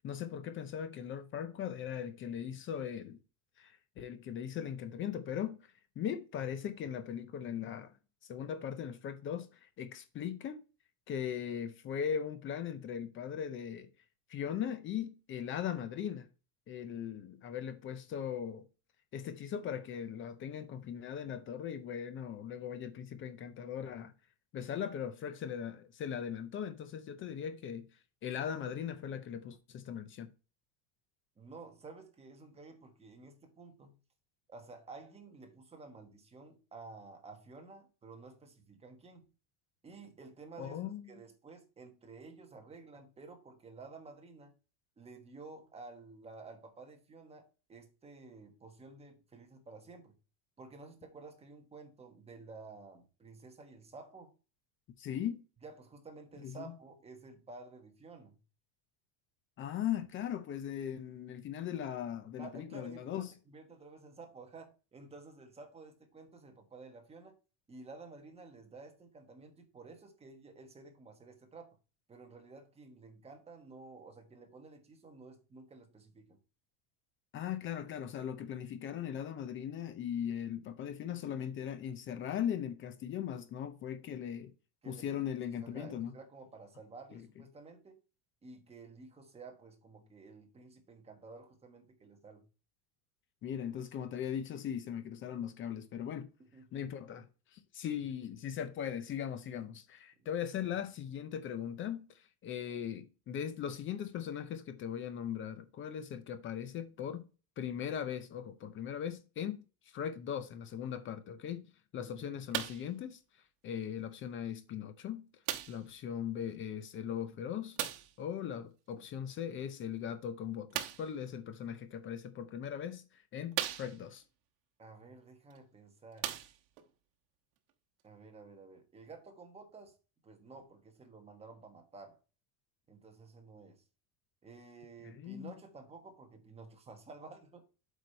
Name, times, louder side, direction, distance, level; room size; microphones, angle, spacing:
voice 1, 0.0-3.2 3.6-5.7 6.0-7.9 8.3-10.6 11.1-13.9 14.3-16.3 16.7-18.7 19.1-24.1 24.5-27.9 28.2-30.3 40.6-41.2 55.0-55.4 56.4-56.7 59.6-63.3 77.3-84.5 84.9-86.1 87.1-87.2 93.4-96.3 96.7-97.3 97.5-107.3 107.6-109.6 109.9-111.7 111.9-113.2 113.6-115.3 115.7-117.8 118.2-124.2 135.0-135.6, left 9 dB, 25° left, 0.5 m, -39 dB
voice 2, 31.4-34.0 34.5-39.3 39.8-40.8 41.1-44.5 45.0-50.2 50.6-54.4 55.6-58.4 62.4-67.4 67.7-71.8 72.1-76.4 84.8-88.0 88.4-92.5 96.4-96.9 100.2-100.3 111.9-112.4 124.8-126.3 128.0-130.0 130.2-132.2 132.9-133.8 134.4-137.7, right 3 dB, 10° right, 1.3 m, -52 dB
sound 1, 112.5-112.9 113.8-113.9 115.5-115.9 117.8-118.2 120.7-121.1 122.1-122.2 122.8-122.9 123.5-124.2 125.5-125.6 126.1-126.9 127.7-127.8, right 13 dB, 65° right, 1.2 m, -37 dB
8.0 x 5.0 x 4.4 m
cardioid pair, 170°, 50 cm